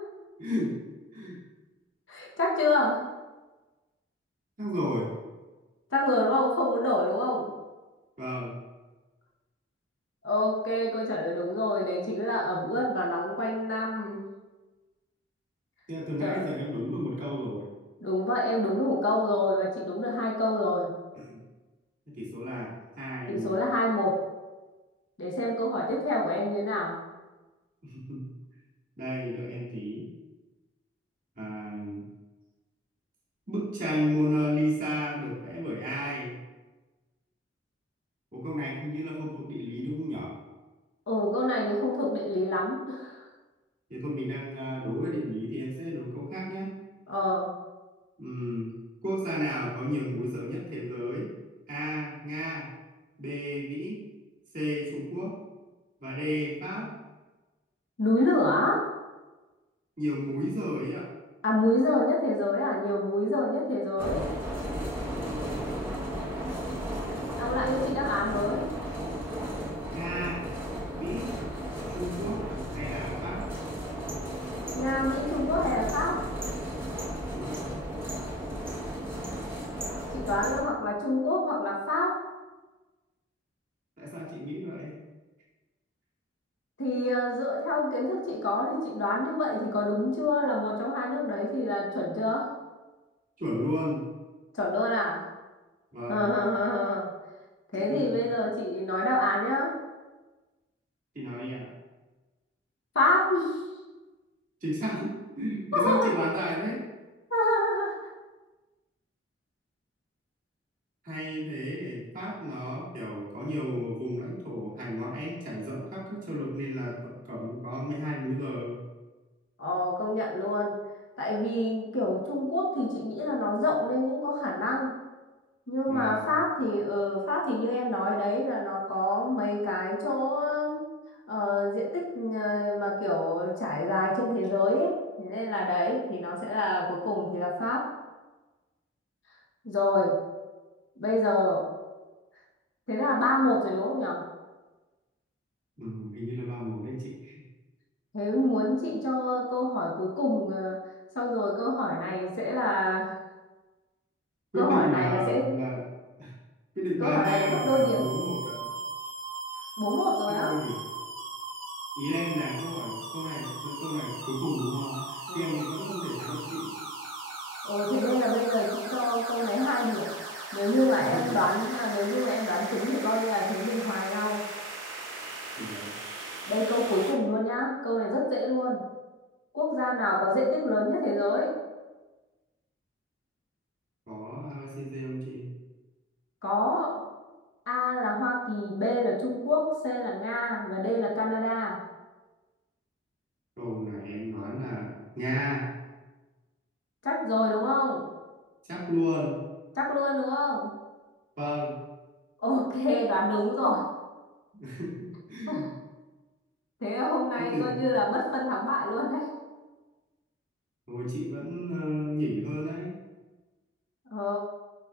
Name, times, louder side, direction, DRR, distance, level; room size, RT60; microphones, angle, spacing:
voice 1, 0.4-0.8 1.1-1.4 4.6-5.2 8.2-8.6 15.9-17.7 21.2-21.4 22.1-23.6 27.8-28.3 29.0-30.1 31.4-32.1 33.5-36.3 38.3-40.3 43.9-46.8 48.2-48.7 49.0-51.3 51.7-52.7 53.2-54.0 54.5-55.4 56.0-56.9 60.0-61.1 65.1-65.7 69.9-70.5 70.9-71.3 71.9-72.4 72.7-73.5 77.3-77.8 84.0-85.0 93.4-94.1 95.9-96.3 97.7-98.1 101.1-101.7 104.6-106.8 111.0-118.8 125.9-126.3 145.8-147.3 154.5-155.8 156.2-156.3 156.8-158.7 160.3-160.8 162.0-166.8 171.0-171.4 175.6-176.0 184.1-185.4 193.6-195.7 198.6-199.4 201.4-201.7 204.5-205.7 207.4-207.9 210.9-213.0, equal, 45° right, -6 dB, 1.9 m, -33 dB
voice 2, 2.1-3.0 5.9-7.5 10.2-14.2 16.2-16.4 18.0-20.9 23.3-24.2 25.2-27.0 41.1-43.2 47.1-47.5 58.0-58.8 61.4-64.2 67.4-68.6 74.7-76.2 80.1-82.2 86.8-92.5 94.5-95.2 96.1-97.1 97.7-99.7 102.9-103.5 105.7-106.2 107.3-108.1 119.6-120.8 121.2-124.9 125.7-130.8 131.3-137.8 139.6-140.2 141.0-141.6 142.9-144.2 148.1-150.8 151.1-153.1 154.6-155.4 157.0-158.1 159.8-160.5 165.3-165.5 167.6-170.2 170.5-174.4 176.5-178.8 179.5-181.6 186.4-186.9 187.7-191.8 197.0-198.0 199.7-200.7 202.4-203.8 205.5-205.6 206.8-209.3 214.1-214.4, left 1 dB, 80° left, -3 dB, 1.0 m, -27 dB
sound 1, 64.0-80.6, equal, 10° right, 1.0 m, -34 dB
sound 2, 157.2-177.1, right 3 dB, 85° right, 1.3 m, -38 dB
7.9 x 5.0 x 2.4 m, 1.2 s
head